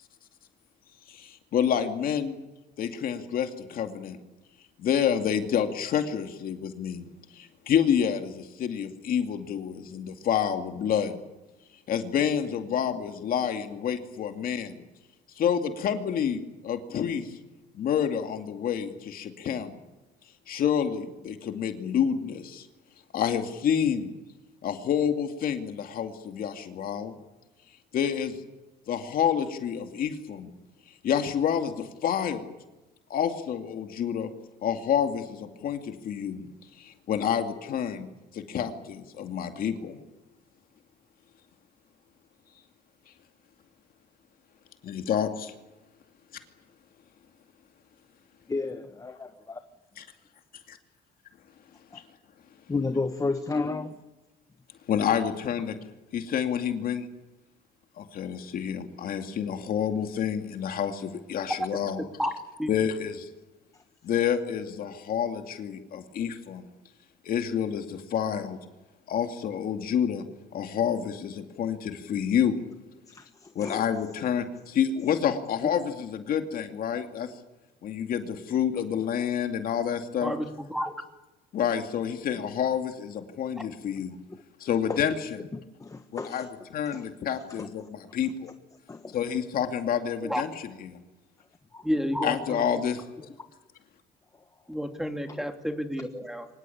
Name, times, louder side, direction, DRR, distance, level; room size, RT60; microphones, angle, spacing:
voice 1, 1.1-2.4 2.8-4.2 4.8-11.2 11.9-14.8 15.4-17.4 17.7-19.8 20.5-22.7 23.1-24.1 24.6-27.1 27.9-28.4 28.9-30.5 31.0-32.5 33.1-34.3 34.6-38.1 38.3-40.0 44.8-45.5 50.7-50.8 51.9-52.0 54.9-55.8 56.1-57.1 58.0-62.0 62.7-63.3 64.0-66.7 67.2-68.6 69.1-70.2 70.5-72.6 73.5-77.3 77.8-80.3 81.5-84.2 84.6-85.5 86.1-88.5 89.1-91.0 92.2-93.0, left 8 dB, 60° left, 6 dB, 2.4 m, -28 dB
voice 2, 48.5-49.6 52.7-53.9 73.1-73.8 85.5-86.5 86.9-87.0 87.6-87.7 88.9-89.1 91.7-91.8, left 3 dB, 20° left, 8 dB, 1.3 m, -32 dB
voice 3, 62.0-62.3 62.6-62.7 80.2-80.9 90.2-90.4 91.8-92.6 94.7-96.5, equal, ahead, 5 dB, 2.9 m, -30 dB
24.5 x 20.0 x 8.7 m, 1.0 s
cardioid pair, 110°, 17 cm